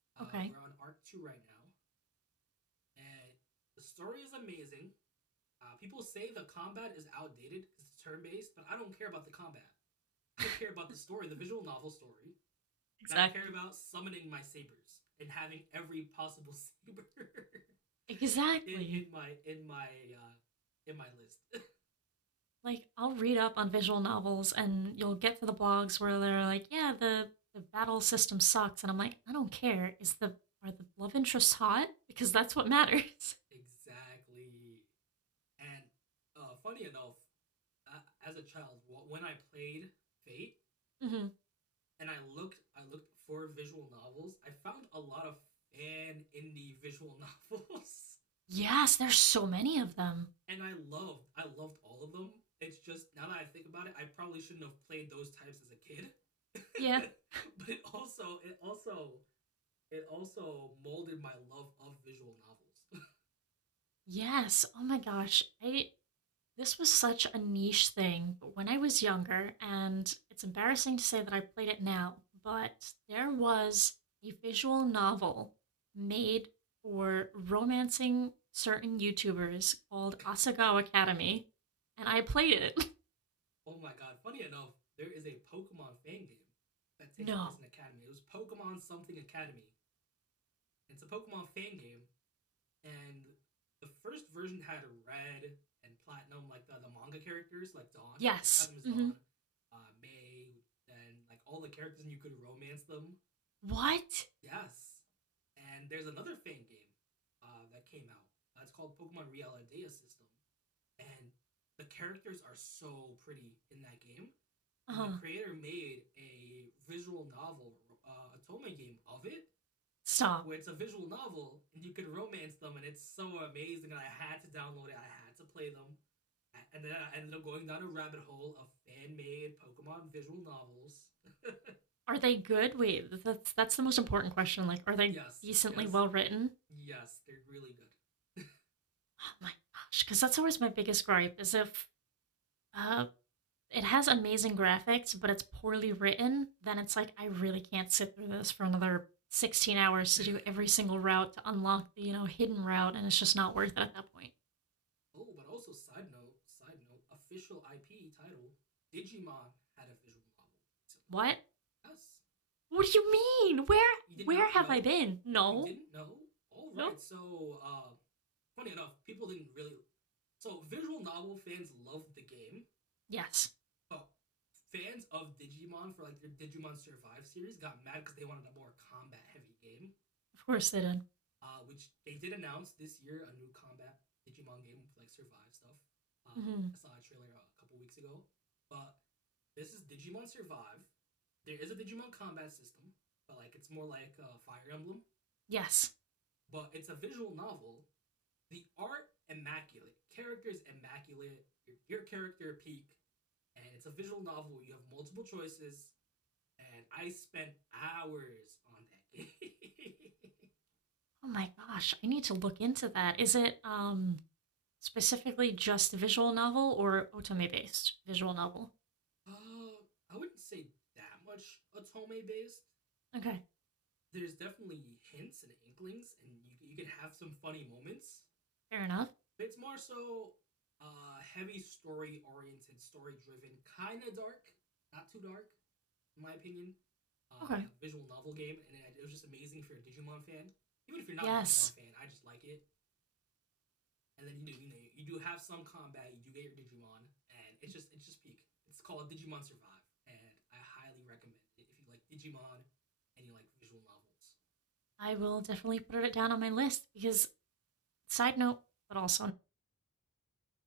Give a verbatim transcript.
Okay. Uh, we're on arc two right now. And the story is amazing. Uh, people say the combat is outdated because it's turn-based, but I don't care about the combat. I care about the story, the visual novel story. Exactly. And I care about summoning my sabers and having every possible saber. Exactly. In, in my in my uh, in my list. Like, I'll read up on visual novels, and you'll get to the blogs where they're like, "Yeah, the the battle system sucks," and I'm like, I don't care. Is the are the love interests hot? Because that's what matters. Exactly. And uh, funny enough, uh, as a child, when I played Fate, mm-hmm. and I looked, I looked for visual novels, I found a lot of fan indie visual novels. Yes, there's so many of them. And I loved, I loved all of them. It's just, now that I think about it, I probably shouldn't have played those types as a kid. Yeah. But it also, it also, it also molded my love of visual novels. Yes. Oh my gosh. I, this was such a niche thing, but when I was younger, and it's embarrassing to say that I played it now, but there was a visual novel made for romancing certain YouTubers called Asagawa Academy, and I played it. Oh my god, funny enough, there is a Pokemon fan game that takes no. place in Academy. It was Pokemon something Academy. It's a Pokemon fan game, and the first version had red and platinum, like the, the manga characters, like Dawn. Yes. Mm-hmm. Dawn, uh, May, and like all the characters, and you could romance them. What? Yes. And there's another fan game uh, that came out. Uh, it's called Pokemon Real Aldea System. And the characters are so pretty in that game. Uh-huh. The creator made a visual novel, uh, a Otome game of it. Stop. Where it's a visual novel, and you can romance them, and it's so amazing, and I had to download it, I had to play them. And then I ended up going down a rabbit hole of fan-made Pokemon visual novels. Are they good? Wait, that's that's the most important question. Like, are they yes, decently yes. well written? Yes, they're really good. Oh my gosh, because that's always my biggest gripe, is if uh, it has amazing graphics, but it's poorly written, then it's like, I really can't sit through this for another sixteen hours to do every single route to unlock the, you know, hidden route, and it's just not worth it at that point. Oh, but also, side note, side note, official I P title, Digimon had a visual novel. So, what? Yes. What do you mean? Where where have know? I been? No. You didn't know? All right, nope. So, uh, funny enough, people didn't really... So, visual novel fans loved the game. Yes. But fans of Digimon for, like, their Digimon Survive series got mad because they wanted a more combat-heavy game. Of course they did. Uh, which they did announce this year, a new combat Digimon game with, like, Survive stuff. Um, mm-hmm. I saw a trailer a couple weeks ago. But this is Digimon Survive. There is a Digimon combat system, but, like, it's more like uh, Fire Emblem. Yes. But it's a visual novel. The art, immaculate. Characters, immaculate. Your, your character, peak. And it's a visual novel where you have multiple choices. And I spent hours on that game. Oh my gosh, I need to look into that. Is it um specifically just a visual novel or Otome-based visual novel? Uh, I wouldn't say that much Otome-based. Okay. There's definitely hints and inklings, and you, you can have some funny moments. Fair enough. But it's more so uh, heavy story-oriented, story-driven, kind of dark. Not too dark, in my opinion. Uh, okay. Visual novel game, and it, it was just amazing if you're a Digimon fan. Even if you're not yes. a Digimon fan, I just like it. And then you do, you know, you do have some combat. You do get your Digimon, and it's just, it's just peak. It's called Digimon Survive, and I highly recommend it if you like Digimon and you like visual novels. I will definitely put it down on my list because, side note, but also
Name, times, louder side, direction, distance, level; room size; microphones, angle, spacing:
voice 1, 0.2-1.7 3.0-3.3 3.8-4.9 5.6-9.7 10.4-12.3 13.1-17.6 18.1-18.4 18.7-20.4 20.9-21.7 33.5-34.8 35.6-35.9 36.3-37.1 37.9-39.9 40.3-40.5 42.0-45.4 45.7-48.2 50.5-56.1 56.5-59.2 59.9-63.1 80.2-80.4 83.7-84.7 85.0-86.4 87.0-89.7 90.9-92.0 92.8-93.3 93.8-95.5 95.8-98.2 98.6-99.2 99.7-100.6 100.9-103.2 104.4-105.0 105.6-106.9 107.4-108.3 108.5-110.3 111.0-111.3 111.8-114.3 114.9-119.4 120.4-126.0 126.5-131.8 135.1-135.3 135.7-135.9 136.7-137.9 138.4-138.6 150.2-150.4 155.1-158.5 158.9-160.5 160.9-161.0 161.8-162.2 164.1-164.8 165.5-166.2 166.5-168.0 168.6-169.8 170.4-172.6 173.9-174.1 174.7-179.9 181.4-183.9 184.3-185.8 186.2-186.5 186.8-188.2 188.7-188.9 189.6-190.8 191.4-192.9 193.3-195.0 196.5-197.8 198.5-201.4 201.7-202.8 203.6-205.9 206.6-210.5 219.3-220.7 220.9-222.6 224.1-228.2 229.4-230.3 230.8-234.5 234.9-235.5 236.2-236.7 237.3-240.5 240.9-242.6 244.2-248.4 248.7-249.8 250.1-251.4 251.7-252.6 253.2-254.3, right 3 dB, 40° right, 1.6 m, -50 dB
voice 2, 18.1-19.0 22.6-27.3 27.5-30.3 30.6-31.9 32.2-33.3 41.0-41.3 48.5-50.3 56.8-57.0 64.1-65.8 66.6-72.1 72.4-73.9 74.2-75.5 75.9-76.4 76.8-81.4 82.0-82.9 87.2-87.5 98.2-99.1 103.6-104.2 114.9-115.2 120.1-120.4 132.1-135.1 135.4-136.5 139.2-141.8 142.7-143.1 143.7-145.4 145.6-149.0 149.3-154.3 161.1-161.4 162.7-164.0 164.3-165.7 166.8-166.9 173.1-173.5 180.5-181.0 186.4-186.7 195.5-195.9 211.2-214.2 215.0-218.7 223.1-223.4 228.7-229.1 237.4-237.7 241.2-241.5 255.0-257.3 258.1-258.5 258.9-259.3, right 6 dB, 80° right, 0.7 m, -32 dB
5.9 x 3.6 x 5.1 m
head